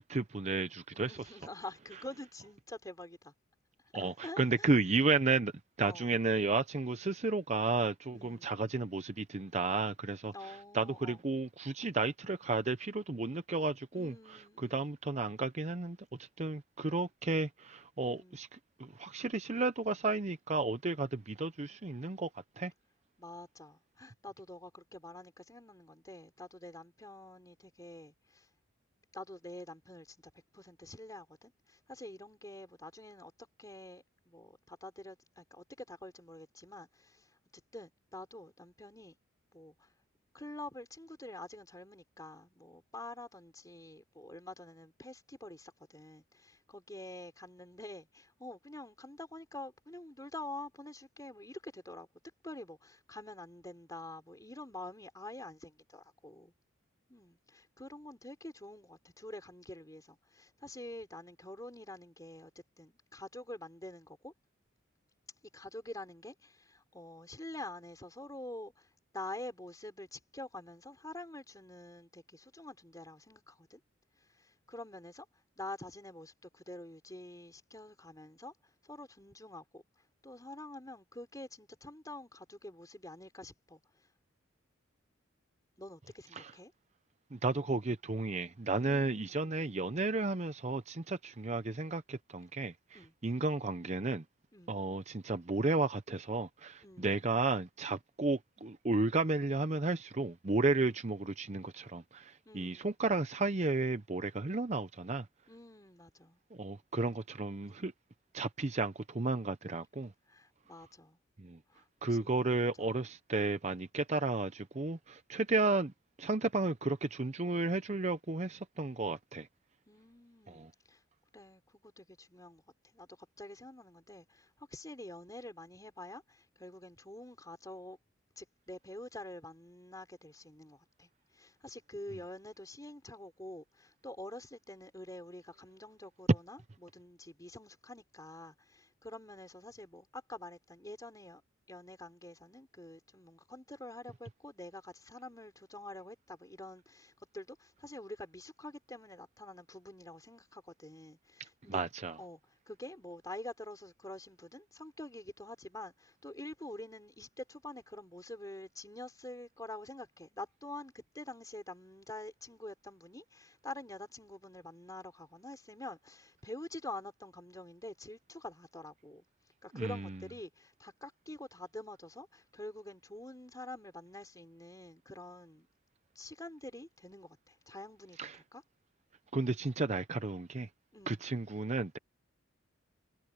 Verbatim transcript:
트 보내주기도 했었어. 아, 그거는 진짜 대박이다. 어, 근데 그 이후에는 어, 나중에는 여자친구 스스로가 조금 작아지는 모습이 든다. 그래서 나도 어, 그리고 굳이 나이트를 가야 될 필요도 못 느껴가지고 그 음, 다음부터는 안 가긴 했는데 어쨌든 그렇게 어 음. 시- 확실히 신뢰도가 쌓이니까 어딜 가든 믿어줄 수 있는 것 같아. 맞아. 나도 너가 그렇게 말하니까 생각나는 건데, 나도 내 남편이 되게, 나도 내 남편을 진짜 백 퍼센트 신뢰하거든? 사실 이런 게 뭐 나중에는 어떻게 뭐 받아들여, 아, 그러니까 어떻게 다가올지 모르겠지만, 어쨌든 나도 남편이 뭐 클럽을 친구들이 아직은 젊으니까 뭐 바라든지 뭐 얼마 전에는 페스티벌이 있었거든. 거기에 갔는데 어 그냥 간다고 하니까 그냥 놀다 와 보내줄게 뭐 이렇게 되더라고. 특별히 뭐 가면 안 된다 뭐 이런 마음이 아예 안 생기더라고. 음, 그런 건 되게 좋은 것 같아. 둘의 관계를 위해서. 사실 나는 결혼이라는 게 어쨌든 가족을 만드는 거고 이 가족이라는 게 어, 실내 안에서 서로 나의 모습을 지켜가면서 사랑을 주는 되게 소중한 존재라고 생각하거든. 그런 면에서 나 자신의 모습도 그대로 유지시켜 가면서 서로 존중하고 또 사랑하면 그게 진짜 참다운 가족의 모습이 아닐까 싶어. 넌 어떻게 생각해? 나도 거기에 동의해. 나는 음, 이전에 연애를 하면서 진짜 중요하게 생각했던 게 음, 인간관계는 음, 어 진짜 모래와 같아서 음, 내가 잡고 올가매려 하면 할수록 모래를 주먹으로 쥐는 것처럼 이 음, 손가락 사이에 모래가 흘러나오잖아. 음, 맞아. 어 그런 것처럼 흘- 잡히지 않고 도망가더라고. 맞아. 음, 그거를 진짜. 어렸을 때 많이 깨달아가지고 최대한 상대방을 그렇게 존중을 해주려고 했었던 것 같아. 음. 어, 그래, 그거 되게 중요한 것 같아. 나도 갑자기 생각나는 건데, 확실히 연애를 많이 해봐야 결국엔 좋은 가족, 즉, 내 배우자를 만나게 될 수 있는 것 같아. 사실 그 음, 연애도 시행착오고, 또 어렸을 때는 의뢰 우리가 감정적으로나 뭐든지 미성숙하니까, 그런 면에서 사실 뭐, 아까 말했던 예전의 여- 연애 관계에서는 그 좀 뭔가 컨트롤 하려고 했고, 내가 같이 사람을 조정하려고 했다, 뭐 이런 것들도 사실 우리가 미숙하기 때문에 나타나는 부분이라고 생각하거든. 근데 맞아. 어 그게 뭐 나이가 들어서 그러신 분은 성격이기도 하지만 또 일부 우리는 이십 대 초반에 그런 모습을 지녔을 거라고 생각해. 나 또한 그때 당시에 남자친구였던 분이 다른 여자친구분을 만나러 가거나 했으면 배우지도 않았던 감정인데 질투가 나더라고. 그러니까 그런 음, 것들이 다 깎이고 다듬어져서 결국엔 좋은 사람을 만날 수 있는 그런 시간들이 되는 것 같아. 자양분이라고 할까? 근데 진짜 날카로운 게 그 음, 친구는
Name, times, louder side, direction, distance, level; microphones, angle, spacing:
voice 1, 0.0-1.2 3.9-5.5 5.8-18.5 18.8-22.3 22.6-22.7 86.4-86.5 87.3-94.2 94.7-105.3 106.5-107.9 108.3-110.1 111.4-111.6 112.0-115.9 116.2-119.5 120.5-120.7 151.7-152.2 169.7-170.1 178.2-178.4 179.3-180.7 181.1-182.0, right 3 dB, 35° right, 0.7 m, -33 dB
voice 2, 0.9-3.3 3.9-4.7 5.8-6.2 8.1-8.5 10.3-11.2 13.9-14.9 18.1-18.4 23.2-28.5 29.1-30.2 30.5-33.3 33.6-37.4 37.7-39.2 39.5-39.9 40.3-52.1 52.4-56.5 57.1-64.3 65.5-73.8 74.2-75.3 75.6-79.8 80.2-84.1 85.8-86.7 88.7-89.6 92.9-93.1 94.5-94.8 96.8-97.1 100.7-101.0 102.5-102.9 105.5-106.4 110.3-111.2 111.7-112.3 112.8-113.0 119.9-121.0 121.3-122.6 122.9-128.0 128.4-141.4 141.7-151.8 152.2-169.3 169.6-175.7 176.1-178.6 180.9-181.2, left 1 dB, 20° left, 4.1 m, -47 dB
head